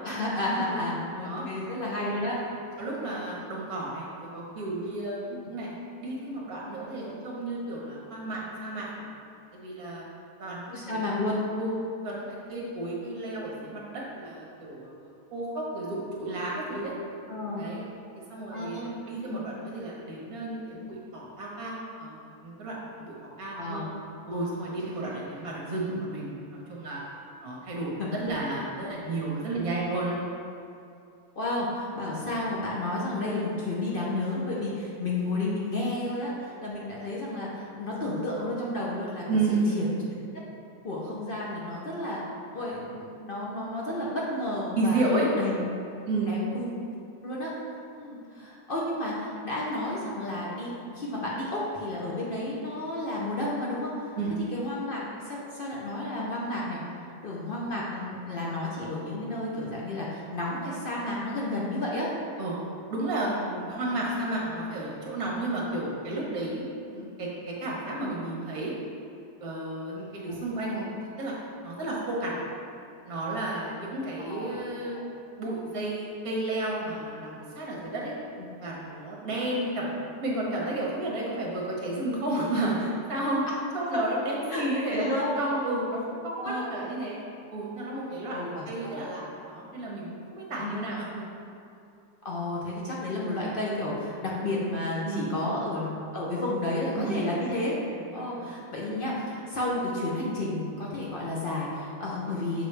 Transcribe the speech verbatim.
À, à, à, à, Đó. OK, rất là hay luôn á. Có lúc là đồng cỏ này, rồi có cừu kia cũng này, đi thêm một đoạn nữa thì lại trông như kiểu là hoang mạc, sa mạc. Tại vì là toàn Ôi, sa mạc luôn. ừ, toàn các cái cây cối, cây leo ở dưới mặt đất là, kiểu, ờ, khô khốc rồi rụng trụi lá các thứ đấy. Ờ. Đấy, thế xong rồi Ờ. đi thêm một đoạn nữa thì là đến, ơ, những cái bụi cỏ cao cao, ờ, những cái đoạn bụi cỏ cao Ờ, luôn. ờ. Ôi, xong rồi đi thêm một đoạn nữa đến vào đến rừng của mình. Nói chung là nó thay đổi rất là rất là nhiều và rất là nhanh luôn. Wow! Bảo sao mà bạn nói rằng đây là một chuyến đi đáng nhớ, bởi vì mình ngồi đây mình nghe thôi á, là mình đã thấy rằng là nó tưởng tượng luôn trong đầu luôn là cái sự Ừm. chuyển chuyển tiếp của không gian là nó rất là ôi, nó nó nó rất là bất ngờ Kỳ và diệu ấy. đầy Ừm. đẹp luôn luôn á. Ừm. Ơ, nhưng mà đã nói rằng là đi khi mà bạn đi Úc thì là ở bên đấy nó là mùa đông mà, đúng không? Thế Ừm. thì cái hoang mạc sao sao lại nói là hoang mạc nhỉ? Tưởng hoang mạc là nó chỉ ở những cái nơi, kiểu, dạng như là nóng hay sa mạc nó gần gần như vậy á. Ờ, đúng là, ừm, hoang mạc, sa mạc nó phải ở chỗ nóng nhưng mà, kiểu, cái lúc đấy, ừm, cái cái cảm giác mà mình nhìn thấy ấy, ờ, những cái thứ xung quanh tức là nó rất là khô cằn. Nó là những cái, Ờ. ơ, bụi dây cây leo mà nó nằm sát ở dưới đất ấy, và nó đen cảm mình còn cảm giác, kiểu, không biết ở đây có phải vừa có cháy rừng không mà sao trông nó đen xì như thế, nó Thiệt cong ừ, nó không cong vắt Ờ. cả như thế. Ừ, nó là một cái loại Ồ, bảo cây rất là sao lạ, đó, nên là mình cũng không biết tả như nào. Ờ, thế thì chắc đấy là một loại cây, kiểu, đặc biệt mà chỉ có ở ở cái vùng đấy là có thể là như thế. Ờ, vậy thì nhá, sau một cái chuyến hành trình có thể gọi là dài, ờ, bởi vì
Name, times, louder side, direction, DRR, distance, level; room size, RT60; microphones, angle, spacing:
voice 1, 0.0-2.4 10.7-11.3 17.3-17.6 18.5-18.9 23.6-23.9 25.9-26.1 28.0-28.2 31.4-39.9 40.8-42.2 42.5-45.0 45.4-45.6 46.3-46.8 47.2-47.5 48.0-54.1 54.5-62.1 70.7-70.9 74.3-74.6 78.4-78.5 83.9-84.0 84.5-85.3 86.4-86.7 88.3-88.9 90.6-90.8 92.2-102.7, left 2 dB, 60° left, -4 dB, 0.5 m, -32 dB
voice 2, 2.8-5.7 6.0-8.9 9.5-10.0 10.4-11.2 11.6-16.9 17.6-17.9 18.3-23.9 24.3-27.0 27.4-30.2 39.3-39.8 44.8-45.3 46.0-46.3 54.2-54.3 62.4-62.6 62.9-68.7 69.4-70.8 71.2-71.3 71.6-72.4 73.0-75.0 75.4-78.1 78.6-79.9 80.2-83.5 83.7-87.2 87.5-91.2 95.0-95.3 97.0-97.2 98.1-98.5, right 2 dB, 60° right, -3 dB, 1.5 m, -32 dB
6.4 x 4.8 x 3.3 m, 2.6 s
omnidirectional pair, 1.9 m